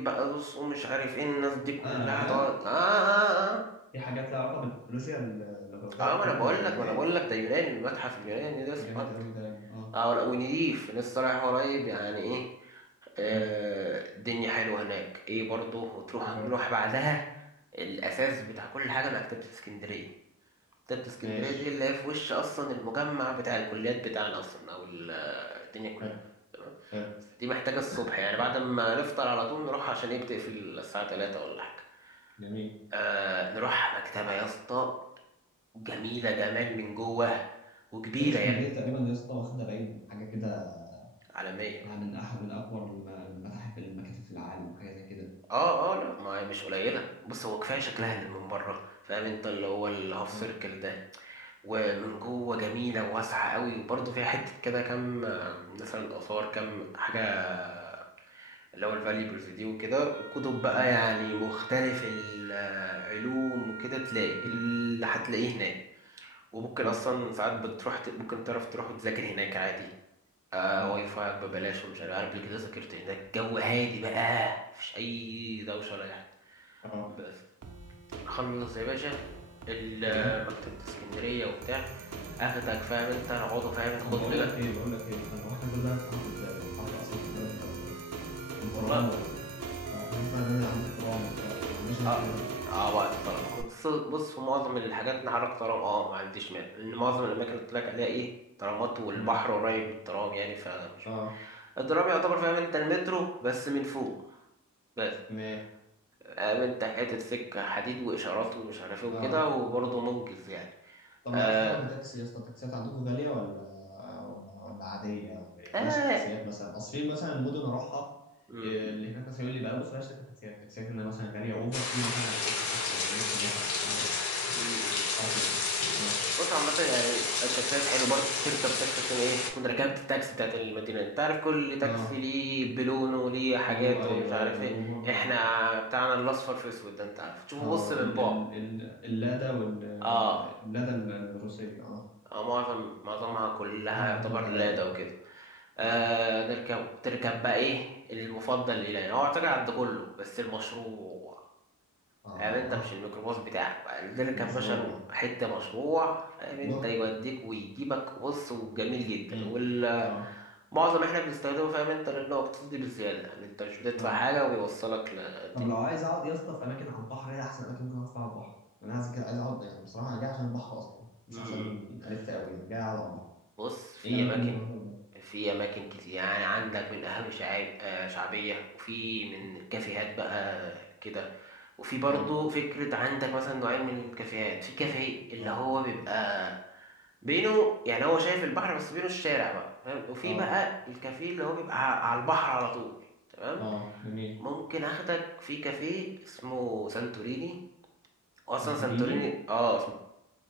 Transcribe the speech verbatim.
بقى بُص ومش عارف إيه الناس دي كلّها آه. تقعد آه، آه، آه. في حاجات ليها علاقة بالميثولوجيا ال الأوروبية آه، ما أنا وكده باقول لك ما أنا واليونانية؟ باقول لك ده يوناني، المتحف اليوناني ده اسمه جامد أوي ده، آه. آه، لأ ونضيف لسه رايح قريب يعني إيه، إمم. آآ الدنيا حلوة هناك، إيه برضه وتروح حلو. نروح بعدها الأساس بتاع كل حاجة مكتبة إسكندرية، مكتبة إسكندرية دي ماشي. اللي هي في وش أصلًا المجمّع بتاع الكليات بتاعنا أصلًا أو ال الدنيا كلّها، حلو، تمام، حلو. دي محتاجة الصبح يعني بعد أمّا نفطر على طول نروح عشان هي بتقفل الساعة تلاتة والّا حاجة. جميل. آآ نروح مكتبة يا اسطى جميلة جمال من جوّه مكتبة وكبيرة يا إسكندرية ابني. تقريبًا يا اسطى واخدة باين حاجة كده عالمية. آه، من أح من أكبر الم المتاحف المكاتب في العالم، حاجة زي كده. آه، آه، لأ ما هي مش قليلة، بُص هو كفاية شكلها اللي من برّه، فاهم أنت اللي هو الhalf إمم. circle ده، ومن جوّه جميلة وواسعة أوي، وبرضه فيها حتّة كده كام مثلًا آثار، كام حاجة اللي هو الvaluables دي وكده، وكُتب بقى يعني مختلف العلوم وكده تلاقي، اللي هتلاقيه هناك، وممكن حلو. أصلًا ساعات بتروح ت ممكن تعرف تروح وتذاكر هناك عادي، آآ إمم. WiFi ببلاش ومش عارف قبل كده ذاكرت هناك، جو هادي بقى، ما فيش أي دوشة ولا أي حاجة. آه. بس. نخلّص يا باشا أيوه. ال مكتبة إسكندرية وبتاع، آخدك فاهم أنت نقعدوا فاهم طب خُد باقول لك لنا إيه، باقول لك إيه، أنت رُحت كل ده بتحافظ إزاي؟ بتحافظ أصلًا في البلد بتاعتك والله الفراعنة آه، الناس بقى اللي عند الفراعنة وبتاع، ما عندهاش آه، مشكلة دي. آه وقت طبعًا، بُص بُص في معظم الحاجات نعرف ترام آه، ما عنديش مانع، لإن معظم الأماكن اللي قُلت لك عليها إيه، ترامات إمم. والبحر قريب من الترام يعني فمش آه. الترام يعتبر فاهم أنت المترو بس من فوق، بس. تمام. فاهم أنت حتّة سكة حديد وإشارات ومش عارف إيه وكده، آه. وبرضه مُنقذ يعني. طب الأسعار آآ بتاعة يا اسطى التاكسيات عندكم غالية والّا والّا والّا عادية والّا إيه؟ بلاش آآ التاكسيات مثلًا، أصل في مثلًا مدن أروحها إمم. آآ اللي هناك مثلًا يقول لي بقى بُص بلاش تركب تاكسيات، التاكسيات هنا مثلًا غالية over في مثلًا أربعين خمسين في المِيّة سياحة، حاجة زي كده. إمم، إمم. أصلًا، آه. بُص عامةً يعني التاكسيات حلو برضه تركب تاكسي عشان إيه، تكون ركبت التاكسي بتاعة المدينة، أنت عارف كل تاكسي آه. ليه بلونه وليه و حاجاته ومش أيوه، أيوه، عارف إيه، إحنا و بتاعنا الأصفر في أسود ده أنت عارف، تشوفه بُص آه، من ال بُعد. ال ال اللادا وال آه. اللادا ال الروسية آه. آه، معظم معظمها كلّها معظمها يعتبر لادا لادا آه. وكده. آه. آآ نركبه، تركب بقى إيه، المفضل إلينا، هو يعتبر عند كُلّه، بس المشروع، فاهم أنت مش آه. الميكروباص بتاعك بقى، نركب مثلًا المشروع. حتّة مشروع فاهم أنت، أيوه. يوديك ويجيبك بُص وجميل جدًا، إمم. وال آه. معظم إحنا بنستخدمه فاهم أنت لإن هو اقتصادي بزيادة، يعني أنت مش بتدفع آه. حاجة ويوصّلك طب لو للدنيا. عايز أقعد يا اسطى في أماكن على البحر، إيه أحسن أماكن ممكن أقعد فيها على البحر؟ أنا عايز كده عايز أقعد يعني بصراحة أنا جاي عشان البحر أصلًا، مش إمم، إمم. عشان ألِف أوي يعني، جاي أقعد على البحر. بُص إيه في الأماكن اللي ممكن أماكن أروحها على البحر؟ في أماكن كتير، يعني عندك من قهاوي شعاب آآ شعبية، وفي من كافيهات بقى كده، وفي آه. برضه فكرة عندك مثلًا نوعين من الكافيهات، في كافيه اللي آه. هو بيبقى بينه يعني هو شايف البحر بس بينه الشارع بقى، فاهم، وفي آه. بقى الكافيه اللي هو بيبقى ع على البحر على طول، تمام، آه، جميل. ممكن آخدك في كافيه اسمه سانتوريني، هو أصلًا سانتوريني؟ سانتوريني آه، اسمه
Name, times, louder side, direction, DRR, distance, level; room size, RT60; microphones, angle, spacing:
voice 1, 0.0-3.6 6.0-9.1 9.9-12.9 13.2-17.5 17.7-20.1 20.9-26.1 26.6-27.0 27.4-31.7 32.0-32.2 32.9-34.9 35.7-37.4 37.7-38.6 41.3-41.9 45.5-65.7 66.1-69.9 70.5-76.2 76.5-76.8 77.2-77.3 78.3-79.2 79.7-80.5 80.8-82.1 82.4-84.5 88.7-89.0 92.0-92.2 92.7-98.3 98.6-104.1 105.0-105.1 106.2-111.8 115.7-116.2 118.5-118.7 124.5-125.0 126.4-134.7 135.0-138.3 140.0-140.5 142.3-144.9 145.3-151.4 152.4-165.5 171.3-171.7 173.6-174.4 175.1-186.9 187.2-192.9 193.4-193.6 194.4-197.6 198.5-199.9, right 2 dB, 15° right, 3 dB, 0.3 m, -32 dB
voice 2, 1.8-2.4 3.9-7.0 8.8-9.9 13.3-13.4 16.2-16.5 21.2-21.7 26.0-26.1 26.9-27.0 27.9-28.0 32.4-32.7 38.2-41.1 41.8-45.3 50.3-50.5 60.7-60.8 66.8-66.9 70.8-70.9 76.9-77.0 80.0-80.3 84.0-87.9 88.6-89.4 89.9-92.4 99.1-99.3 101.0-101.5 105.3-105.6 109.1-109.4 111.2-118.0 118.6-120.2 120.4-124.1 125.2-125.6 126.0-126.1 131.8-132.1 133.7-135.6 137.6-142.0 143.9-144.9 145.8-146.0 152.2-152.9 154.3-155.0 156.6-156.8 159.3-159.5 160.0-160.2 164.0-164.2 165.5-168.5 168.8-173.2 174.0-174.9 182.1-182.3 185.4-185.6 190.2-190.5 193.6-194.4 198.6-199.2, left 1 dB, 40° left, 0 dB, 0.7 m, -36 dB
Wind instrument woodwind instrument, 60.1-65.0, right 6 dB, 55° left, 1.1 m, -41 dB
sound 1, 77.6-93.6, right 4 dB, 80° right, 0.4 m, -40 dB
sound 2, 121.7-129.5, left 4 dB, 75° left, 0.5 m, -31 dB
4.1 x 2.3 x 2.9 m, 0.82 s
head